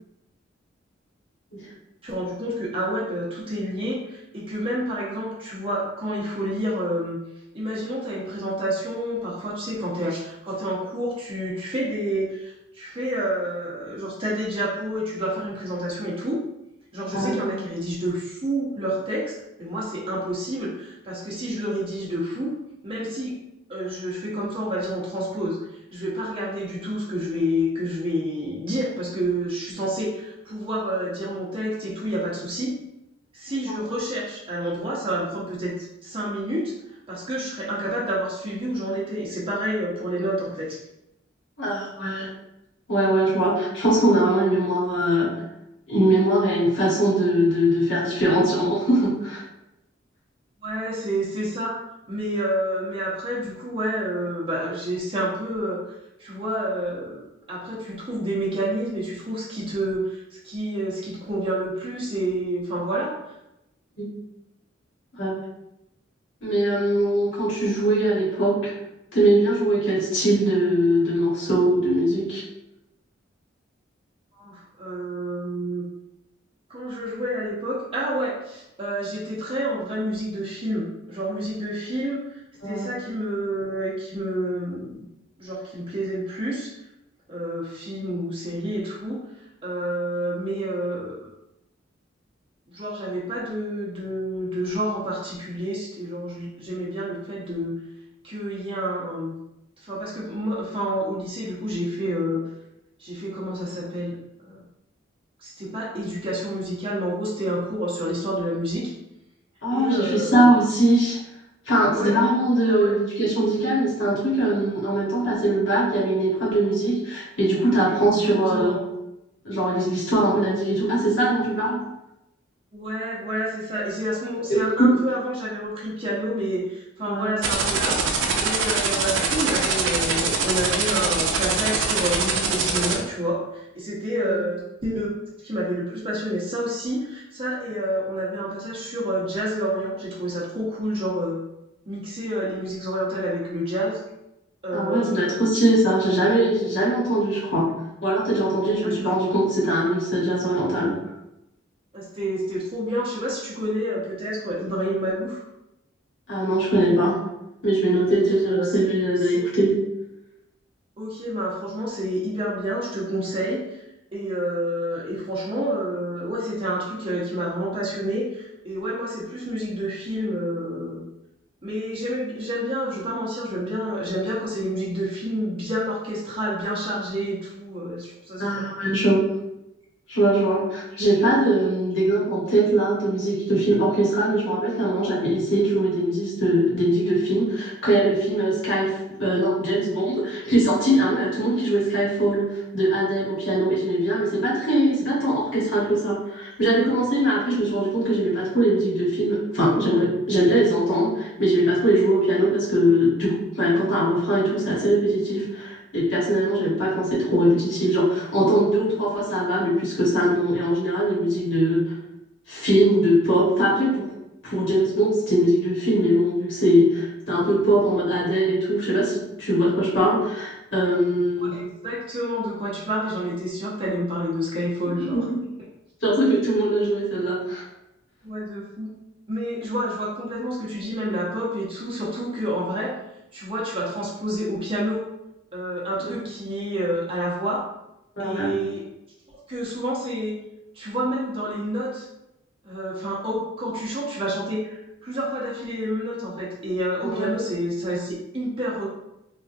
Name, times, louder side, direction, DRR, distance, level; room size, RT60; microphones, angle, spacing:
voice 1, 2.0-7.2 7.5-16.4 16.9-19.3 19.6-22.5 22.8-23.4 23.7-25.6 25.9-32.7 33.3-36.7 37.1-40.8 50.6-51.7 52.1-57.2 57.5-63.3 74.4-75.8 76.7-85.0 85.4-86.7 87.3-89.2 89.6-91.3 92.7-97.7 98.2-99.3 99.8-102.4 103.0-104.2 104.4-104.6 105.4-108.9 109.7-110.5 111.8-112.2 112.6-112.9 118.0-118.8 122.7-135.1 135.4-141.4 141.9-144.0 144.6-145.5 148.8-148.9 151.9-155.4 158.1-158.9 159.3-159.4 161.0-163.8 164.1-171.0 171.6-178.7 221.3-225.2 228.2-228.9 229.3-232.9 233.3-235.0 235.5-237.6 238.2-238.8 239.5-240.4 240.7-242.1 242.6-248.9, equal, 30° right, -6 dB, 1.0 m, -29 dB
voice 2, 41.6-42.3 42.9-45.3 45.9-49.4 64.0-64.1 65.2-65.3 66.4-68.7 69.1-72.4 82.6-82.9 109.6-111.2 111.7-118.7 119.4-121.8 124.5-124.6 127.0-127.3 134.1-134.4 144.7-147.7 148.0-150.9 156.3-157.2 157.6-159.7 178.4-179.2 180.1-211.8 212.5-214.1 214.4-221.5 225.0-225.4 226.0-227.6 236.0-236.1 238.2-238.5 247.0-247.4, right 1 dB, 75° left, -6 dB, 1.4 m, -21 dB
sound 1, 127.4-132.9, right 5 dB, 80° right, 0.5 m, -23 dB
3.5 x 2.5 x 2.6 m, 0.87 s
head